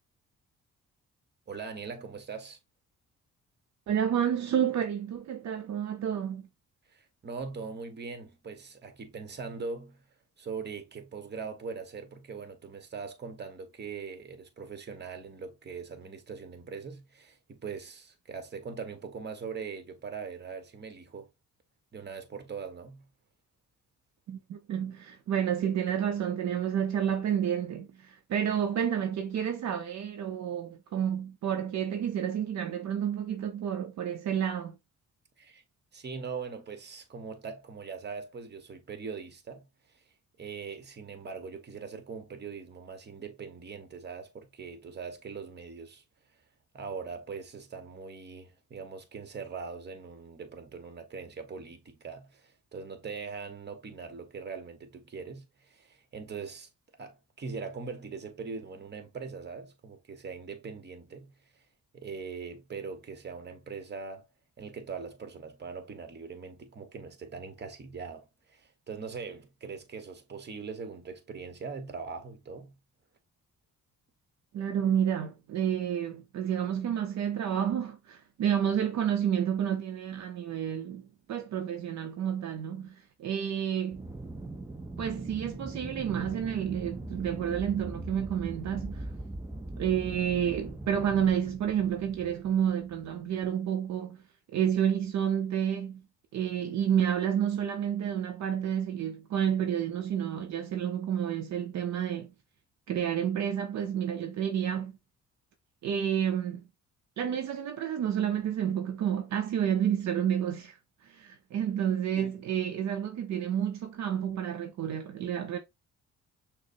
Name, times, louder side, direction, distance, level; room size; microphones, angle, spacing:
voice 1, 1.5-2.6 6.9-10.1 10.4-21.3 21.9-23.1 35.4-35.6 35.9-40.0 40.4-46.0 46.7-56.7 57.0-61.6 61.9-64.2 64.6-72.8 112.2-112.4, right 5 dB, 35° right, 1.0 m, -41 dB
voice 2, 3.9-6.5 24.3-34.7 74.5-81.0 81.3-84.1 85.0-89.1 89.8-94.2 94.5-96.0 96.3-102.3 102.9-105.0 105.8-106.7 107.2-110.8 111.0-115.6, right 9 dB, 65° right, 0.7 m, -30 dB
Aircraft, 83.9-93.4, right 2 dB, 10° right, 0.5 m, -41 dB
6.3 x 2.1 x 2.5 m
cardioid pair, 90°, 30 cm